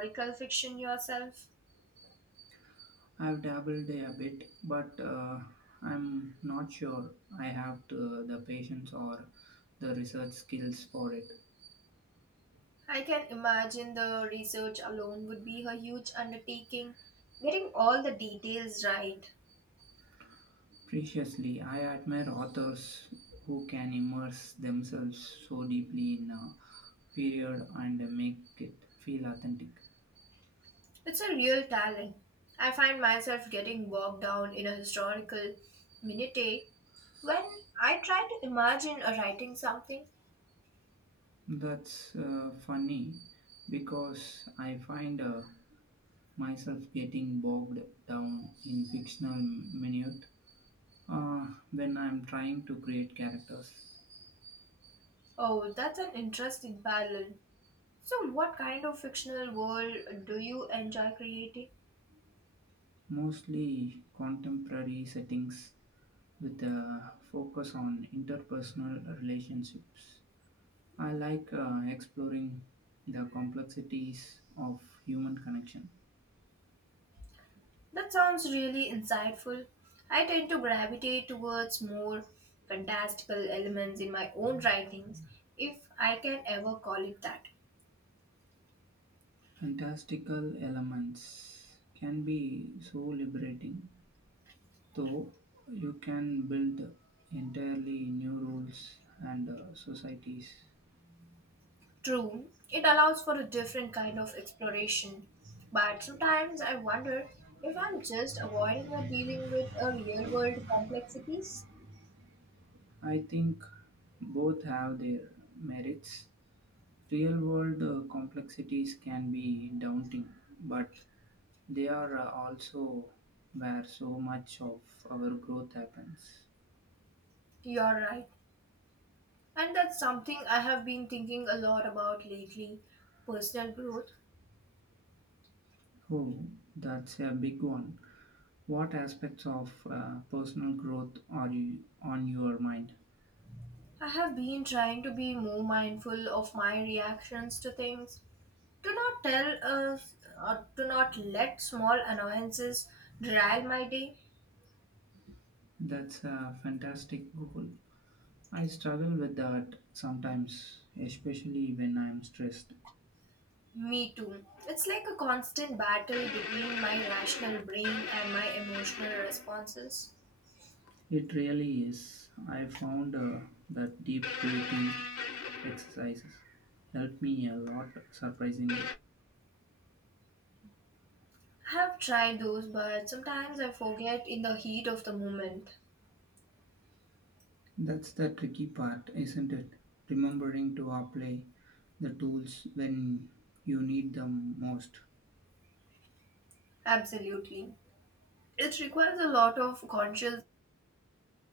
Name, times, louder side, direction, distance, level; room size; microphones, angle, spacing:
voice 1, 0.0-1.3 12.9-16.9 17.4-19.3 31.1-32.1 32.6-35.6 36.0-36.6 37.2-40.1 55.4-57.4 58.1-61.7 73.2-73.5 77.9-79.7 80.1-82.3 82.7-85.2 85.6-87.4 102.0-105.2 105.7-107.3 107.6-111.6 127.6-128.3 129.6-132.8 133.3-134.0 143.5-148.1 148.8-154.2 163.7-170.1 181.6-185.8 196.8-197.7 198.6-200.4, right 3 dB, 10° right, 0.9 m, -33 dB
voice 2, 2.0-11.7 16.9-17.4 19.8-29.9 30.2-30.3 35.9-36.3 36.9-37.3 41.5-45.6 46.4-50.3 50.9-55.0 60.0-60.1 63.1-65.7 66.4-70.2 71.0-72.7 73.1-75.9 84.4-84.7 85.2-85.3 89.6-94.0 94.9-95.3 95.7-97.0 97.3-100.7 105.5-105.8 107.6-107.8 108.3-110.8 111.5-112.2 113.0-113.9 114.2-116.3 117.1-120.9 121.7-123.1 123.5-126.4 136.1-143.0 155.3-155.4 155.8-157.8 158.5-162.8 171.1-175.1 175.6-176.6 176.9-178.9 187.8-189.8 190.1-193.3 193.7-195.0, right 1 dB, 55° right, 0.5 m, -37 dB
sound 1, 164.6-164.7 166.1-169.6 170.9-171.0 172.8-172.9 174.2-176.3 177.7-177.8 178.7-178.9, left 5 dB, 85° left, 0.6 m, -38 dB
2.1 x 2.0 x 2.9 m
head